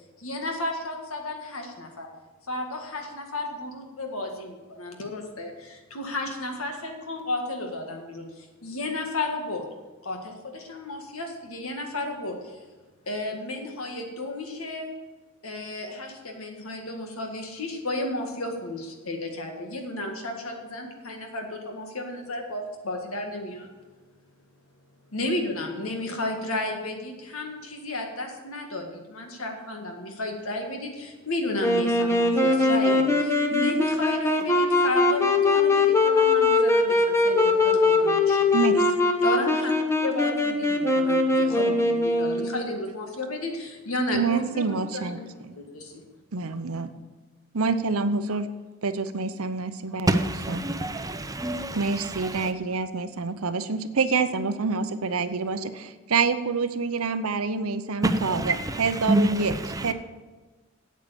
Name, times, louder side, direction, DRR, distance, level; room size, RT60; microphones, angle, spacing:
voice 1, 0.2-2.1 2.5-9.7 10.0-12.6 13.1-14.9 15.4-23.7 25.1-38.5 39.2-39.7 40.0-45.3 45.6-46.0, left 1 dB, 80° left, 3 dB, 1.9 m, -33 dB
Wind instrument woodwind instrument, 31.6-42.7, left 3 dB, 15° left, 1.0 m, -22 dB
voice 2, 38.5-38.8 44.1-45.2 45.5-45.6 46.3-46.9 47.5-48.5 48.8-50.1 50.5-50.6 51.8-59.5 59.8-59.9, right 4 dB, 85° right, 10 dB, 0.8 m, -27 dB
voice 3, 50.1-52.5 58.0-59.9, right 1 dB, 15° right, 9 dB, 0.7 m, -27 dB
8.7 x 8.4 x 7.0 m, 1.3 s
head